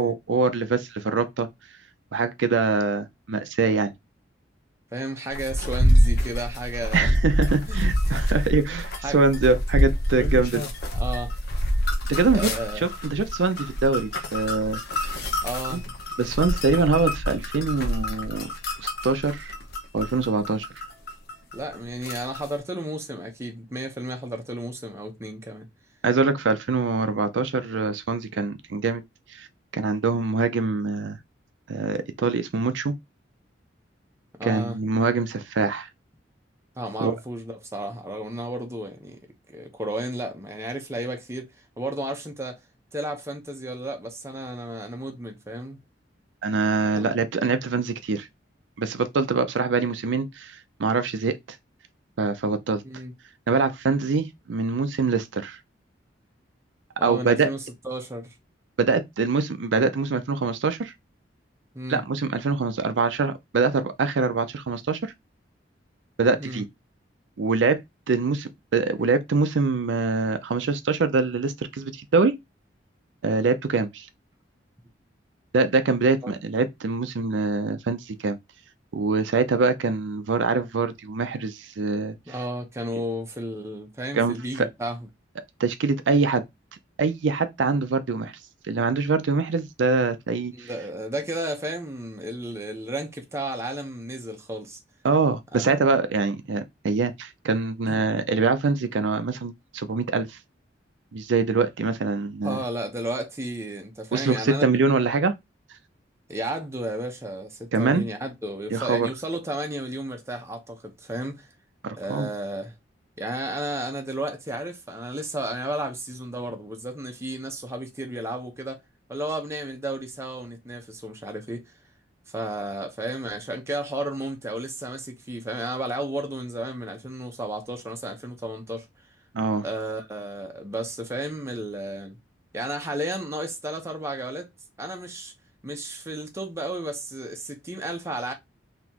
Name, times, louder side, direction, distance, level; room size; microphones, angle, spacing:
voice 1, 0.0-1.5 2.1-3.9 6.9-10.6 12.1-14.8 15.7-15.8 16.2-18.5 18.8-19.5 19.9-20.8 26.0-29.0 29.3-29.5 29.7-31.2 31.7-32.9 34.4-35.9 37.0-37.1 46.4-48.3 48.8-51.4 52.2-52.8 53.5-55.6 57.0-57.5 58.8-60.9 61.9-65.1 66.2-66.7 67.4-67.8 68.1-72.4 73.2-74.1 75.5-78.4 78.9-82.1 84.1-84.7 85.6-86.4 87.0-88.3 88.6-90.7 95.0-100.4 101.1-102.6 104.1-105.3 107.7-108.0 108.7-109.1 111.8-112.3 129.3-129.6, right 4 dB, 80° right, 0.5 m, -24 dB
voice 2, 4.9-7.1 7.6-7.8 8.1-8.2 9.0-9.2 10.9-11.3 12.3-12.8 15.4-15.9 21.5-25.7 34.4-34.8 36.8-39.2 39.5-41.5 41.8-42.6 42.9-45.8 46.9-47.1 52.8-53.1 57.0-58.3 61.7-62.0 66.4-66.6 68.9-69.0 76.2-76.4 82.3-85.1 90.5-94.8 95.5-95.8 97.9-98.0 102.4-104.7 106.3-111.5 112.0-112.7 113.2-118.8 119.1-121.7 122.3-128.9 129.6-132.2 132.5-134.5 134.8-135.3 135.6-138.3, right 1 dB, 15° right, 0.8 m, -33 dB
sound 1, 5.3-21.8 22.0-22.4, equal, 60° left, 1.0 m, -25 dB
4.0 x 2.9 x 2.8 m
head